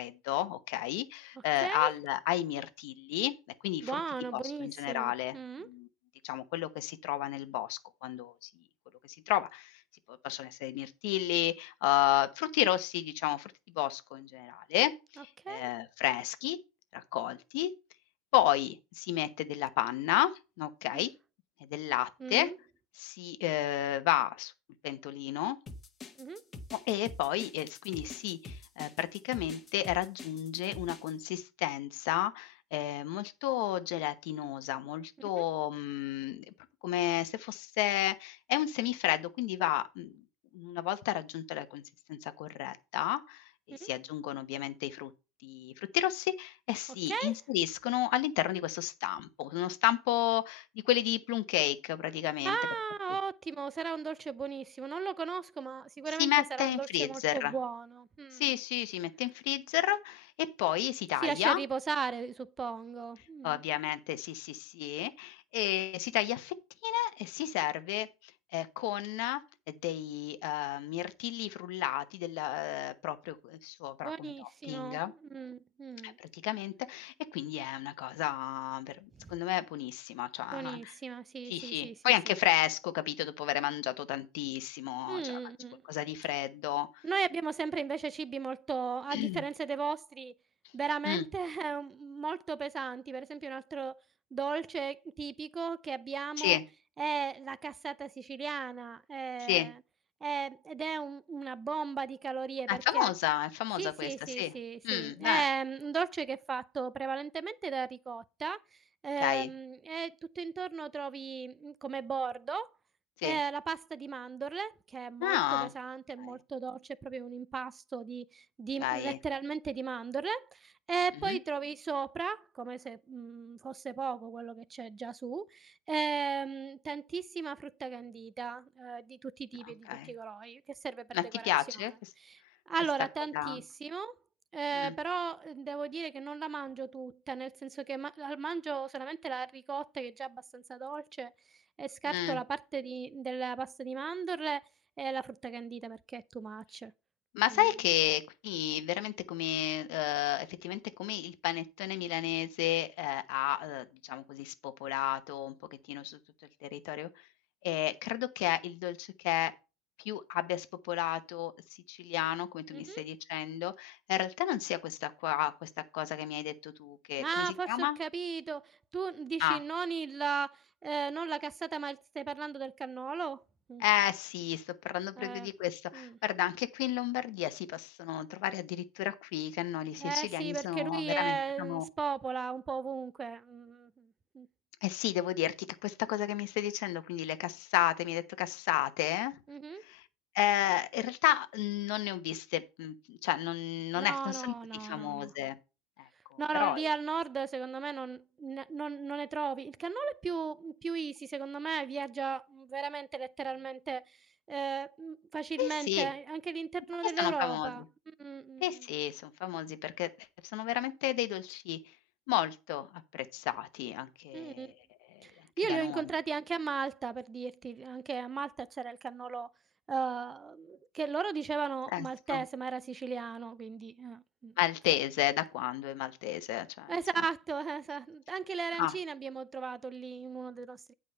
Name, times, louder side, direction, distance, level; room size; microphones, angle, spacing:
voice 1, 0.0-3.3 3.6-4.0 4.3-5.3 5.6-5.9 6.2-8.5 9.0-9.8 10.1-16.6 16.9-17.7 18.3-21.1 21.6-22.5 23.0-24.5 24.8-25.6 26.9-36.4 36.8-40.2 40.5-41.8 42.1-43.5 43.8-45.1 45.4-52.6 56.2-57.5 58.3-61.6 63.4-66.5 66.8-69.4 69.7-75.1 76.0-80.9 81.4-85.4 85.9-87.0 89.1-89.4 91.0-91.2 96.4-96.6 99.4-99.7 102.7-104.5 104.8-105.4 109.2-109.5 113.2-113.4 115.2-115.7 116.2-116.4 118.8-119.2 121.2-121.4 129.6-130.1 131.1-131.9 133.3-133.6 134.7-134.9 142.1-142.4 147.3-155.5 155.9-156.2 156.6-157.1 157.6-159.5 160.0-161.5 161.9-168.0 169.4-169.6 173.8-181.8 184.8-189.4 189.9-190.0 190.3-195.6 196.0-196.9 205.6-206.1 207.2-207.7 208.6-210.1 210.5-211.8 212.3-214.7 215.1-215.3 215.7-216.1 221.9-222.4 224.6-226.9 228.8-229.0, left 15 dB, 70° left, 0.9 m, -32 dB
voice 2, 1.6-1.9 3.8-5.7 15.4-15.7 20.9-21.1 22.2-22.6 26.2-26.4 35.4-35.5 43.8-43.9 47.1-47.4 52.4-58.4 61.2-63.6 74.0-76.2 79.2-79.3 80.5-82.2 85.1-85.8 87.0-90.3 90.7-93.9 94.3-96.6 97.0-99.7 100.2-103.1 103.8-108.6 109.0-112.7 113.2-131.5 132.2-132.4 132.7-134.2 134.5-141.3 141.8-144.6 145.0-146.9 147.5-147.6 162.7-163.0 167.2-173.4 173.7-173.8 175.2-175.5 175.9-176.2 180.0-184.1 184.3-184.5 189.5-189.8 193.9-195.3 196.4-204.1 204.5-207.8 208.2-208.6 214.3-214.7 215.2-215.3 215.6-219.5 219.9-224.5 226.9-230.9, right 5 dB, 20° right, 0.5 m, -36 dB
sound 1, 25.7-31.1, left 3 dB, 25° left, 1.5 m, -46 dB
8.7 x 4.9 x 5.5 m
supercardioid pair, 130°, 0 cm